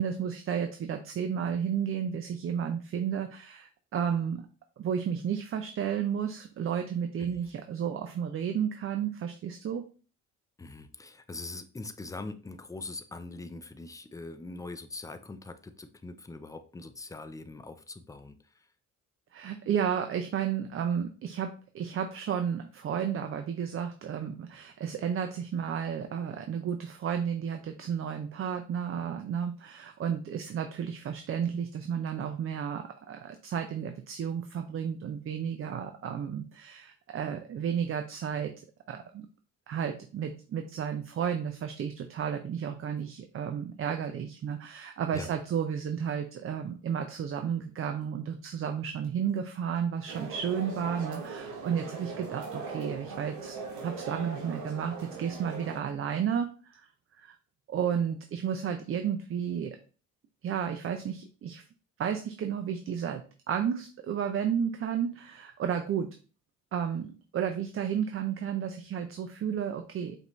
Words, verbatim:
Das muss ich da jetzt wieder zehnmal hingehen, bis ich jemanden finde, ähm, wo ich mich nicht verstellen muss, Leute, mit denen ich so offen reden kann, verstehst du? Mhm. Also, es ist insgesamt 'n großes Anliegen für dich, äh, neue Sozialkontakte zu knüpfen, überhaupt 'n Sozialleben aufzubauen. Ja, ich meine, ähm, ich habe ich habe schon Freunde, aber wie gesagt, ähm, es ändert sich mal. Äh, 'ne gute Freundin, die hat jetzt 'n neuen Partner, ne? Und ist natürlich verständlich, dass man dann auch mehr, äh, Zeit in der Beziehung verbringt und weniger, ähm, äh, weniger Zeit, ähm, halt mit mit seinen Freunden. Das verstehe ich total, da bin ich auch gar nicht, ähm, ärgerlich, ne? Aber es ist Ja. halt so, wir sind halt, ähm, immer zusammengegangen und zusammen schon hingefahren, was schon schön war, ne? Und jetzt habe ich gedacht: „Okay, ich war jetzt habe es lange nicht mehr gemacht, jetzt gehst du mal wieder alleine.“ Und ich muss halt irgendwie ja, ich weiß nicht ich weiß nicht genau, wie ich diese Angst überwinden kann oder gut, ähm oder wie ich dahin kann kann, dass ich halt so fühle: „Okay,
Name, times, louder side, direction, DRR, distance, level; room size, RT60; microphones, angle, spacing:
voice 1, 0.0-4.5 4.8-9.9 19.3-38.5 38.9-39.3 39.7-53.6 53.8-56.9 57.2-57.4 57.7-59.8 60.4-61.6 62.0-66.1 66.7-70.2, right 8 dB, 45° right, 6 dB, 0.5 m, -32 dB
voice 2, 10.6-18.4 45.1-45.3, left 3 dB, 10° left, 9 dB, 0.4 m, -42 dB
sound 1, 50.1-55.8, right 4 dB, 70° right, 1.1 m, -40 dB
5.2 x 2.6 x 3.0 m, 0.37 s
cardioid pair, 90°, 30 cm